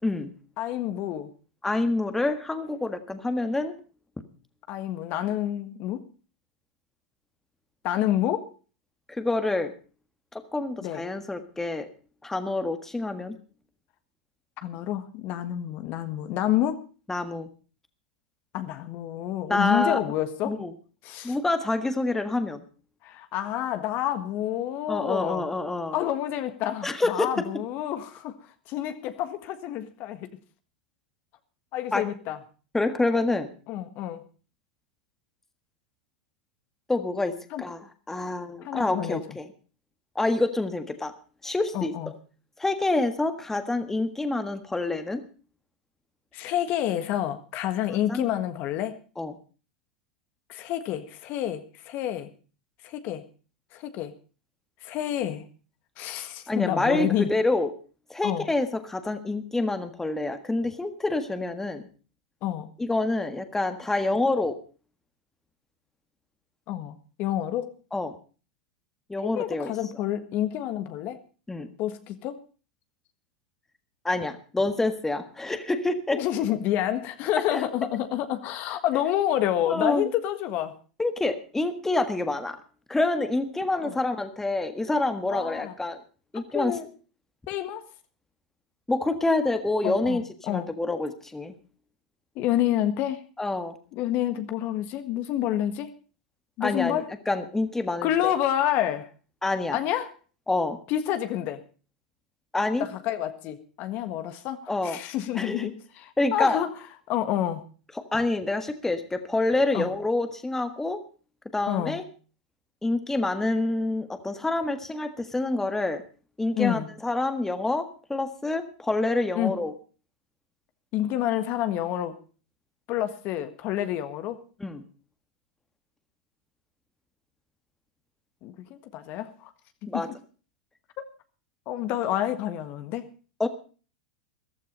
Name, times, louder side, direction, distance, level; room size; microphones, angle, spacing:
voice 1, 0.6-1.3 4.7-6.0 7.8-8.5 10.8-11.0 14.6-16.8 18.5-20.5 21.0-21.3 23.0-25.5 25.9-28.3 28.7-30.3 31.7-32.4 33.7-34.2 37.5-37.6 38.6-39.2 41.7-42.1 46.3-49.0 50.5-52.3 52.8-53.2 53.7-54.1 54.8-55.5 56.0-57.3 58.2-58.5 62.4-62.7 66.7-67.7 69.3-71.2 71.8-72.4 76.1-80.7 83.8-83.9 85.3-85.7 86.3-86.9 87.5-87.8 89.8-90.7 92.3-93.2 93.9-95.9 96.6-97.1 98.0-99.1 99.7-100.1 100.9-101.6 103.0-106.7 107.1-107.6 109.7-109.9 111.7-112.0 116.6-116.9 119.4-119.5 120.9-122.1 122.9-124.4 128.4-129.5 129.8-130.0 131.0-131.1 131.7-133.0, left 12 dB, 50° left, 1.5 m, -28 dB
voice 2, 1.6-3.7 9.1-9.7 10.3-11.9 12.2-13.4 17.1-17.5 19.5-20.0 20.4-20.7 21.2-22.6 24.9-26.0 26.8-27.3 31.9-32.0 32.7-33.5 36.9-39.5 40.1-41.1 41.4-41.9 42.6-45.2 48.1-48.2 49.2-49.3 56.5-57.7 58.1-61.8 62.8-64.6 67.9-68.1 69.1-69.7 71.5-71.7 74.0-76.2 77.5-77.7 79.6-80.1 81.0-82.6 82.9-86.0 86.3-86.8 88.9-91.5 93.4-93.8 96.6-98.3 99.4-99.8 100.5-100.8 102.5-102.9 104.7-105.0 105.3-105.7 106.2-106.6 108.0-111.0 111.5-112.0 112.8-116.0 116.4-119.7 124.6-124.8 129.9-130.1 133.4-133.5, left 2 dB, 10° left, 1.6 m, -27 dB
14.5 x 12.5 x 5.3 m
hypercardioid pair, 105°, 4 cm